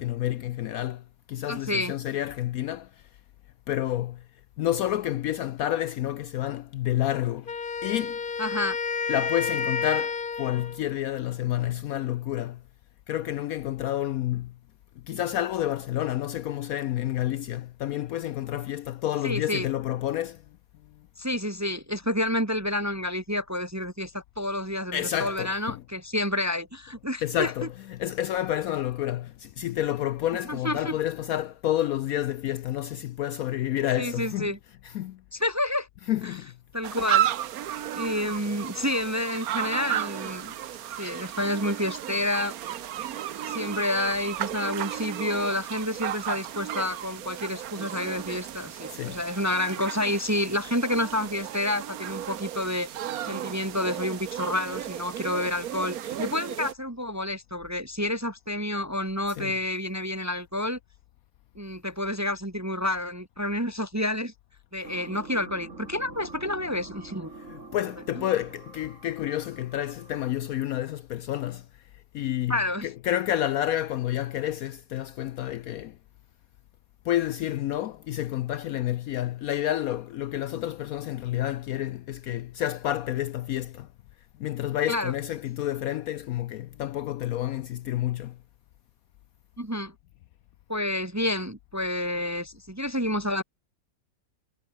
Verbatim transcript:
en América en general. Quizás la excepción sí. sería Argentina, pero no solo que empiezan tarde, sino que se van de largo. Y Ajá. la puedes encontrar cualquier día de la semana, es una locura. Creo que nunca he encontrado un... Quizás algo de Barcelona, no sé cómo sea en, en Galicia. También puedes encontrar fiesta todos los sí, días sí. si te lo propones. Sí, sí, sí. Especialmente el verano en Galicia puedes ir de fiesta todos los días durante todo el verano, que siempre hay. Exacto. Es, eso me parece una locura. Si, si te lo propones como tal, podrías pasar todos los días de fiesta. No sé si puedes sobrevivir a sí, eso. Sí, sí, sí. Tal cual. Y, sí, en, en general, sí, España es muy fiestera. Siempre hay fiesta en algún sitio, la gente siempre está dispuesta con cualquier excusa a salir de fiesta, sí. Sí. O sea, es una gran cosa. Y si la gente que no está en fiestera hasta tiene un poquito de sentimiento de soy un bicho raro, si no quiero beber alcohol, me puede llegar a ser un poco molesto, porque si eres abstemio o no sí. te viene bien el alcohol, te puedes llegar a sentir muy raro en reuniones sociales de eh, no quiero alcohol. ¿Por qué no bebes? ¿Por qué no bebes? Pues, te puede, qué, qué curioso que traes este tema, yo soy una de esas personas. Y claro. que, creo que a la larga, cuando ya creces, te das cuenta de que puedes decir no y se contagia la energía. La idea, lo, lo que las otras personas en realidad quieren es que seas parte de esta fiesta. Mientras vayas claro. con esa actitud de frente, es como que tampoco te lo van a insistir mucho. Uh-huh. Pues bien, pues si quieres seguimos hablando.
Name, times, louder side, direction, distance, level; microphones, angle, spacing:
voice 1, 0.0-2.9 3.7-4.2 4.6-7.5 7.8-8.2 9.1-12.6 13.1-14.5 15.0-20.4 24.9-25.8 27.2-34.5 34.8-35.2 36.1-36.5 48.9-49.2 59.4-59.5 67.5-71.7 72.1-76.0 77.0-83.9 84.4-88.4, left 12 dB, 70° left, 0.9 m, -29 dB
voice 2, 1.5-1.9 8.4-8.8 19.2-19.7 21.2-27.5 30.5-30.9 34.0-34.6 35.3-35.9 36.2-36.4 36.7-37.3 37.9-40.6 41.0-42.5 43.5-52.9 53.2-60.8 61.6-64.3 64.7-67.3 68.1-68.2 72.5-72.9 84.9-85.1 89.6-89.9 90.7-93.4, left 1 dB, 10° right, 0.9 m, -29 dB
Wind instrument woodwind instrument, 7.5-10.8, left 5 dB, 35° left, 1.3 m, -30 dB
sound 1, 36.8-56.7, right 11 dB, 65° right, 1.2 m, -33 dB
sound 2, 64.8-70.5, right 3 dB, 45° right, 3.5 m, -46 dB
omnidirectional pair, 1.8 m